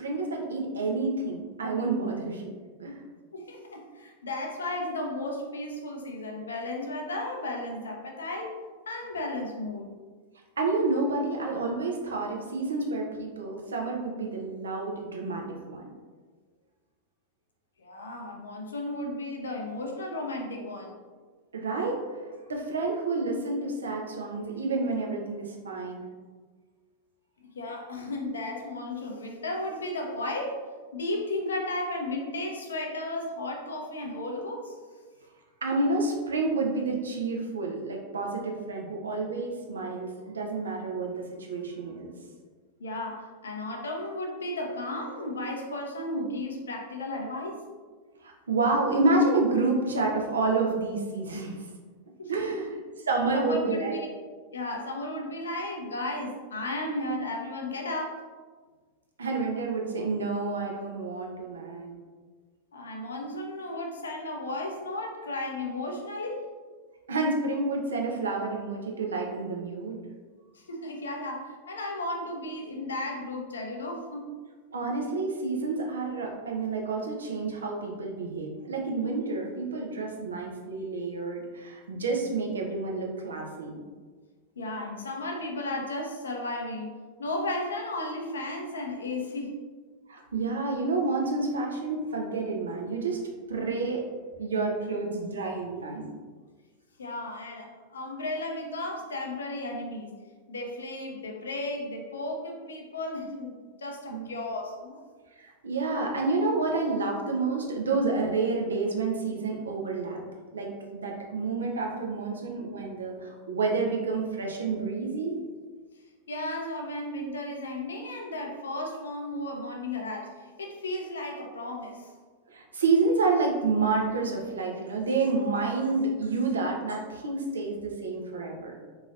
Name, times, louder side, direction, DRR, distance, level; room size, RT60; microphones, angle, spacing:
voice 1, 0.0-3.0 10.6-15.8 21.5-22.0 22.5-26.0 35.6-42.1 48.2-51.7 52.3-52.8 53.1-54.0 59.2-62.0 67.1-70.0 74.7-83.8 90.1-93.2 93.5-94.0 94.4-96.1 104.1-104.3 105.3-110.2 110.5-115.4 122.5-128.7, right 3 dB, 70° right, 0 dB, 0.6 m, -29 dB
voice 2, 3.3-8.6 8.9-9.9 17.8-20.9 27.5-30.6 30.9-34.8 42.8-47.6 52.2-52.6 53.3-54.1 54.5-58.2 62.7-66.4 70.5-74.3 84.6-86.9 87.2-89.6 97.0-100.1 100.5-105.0 116.3-122.1, left 1 dB, 70° left, 1 dB, 0.6 m, -34 dB
4.0 x 2.9 x 2.4 m, 1.5 s
figure-of-eight pair, 90°, 0 cm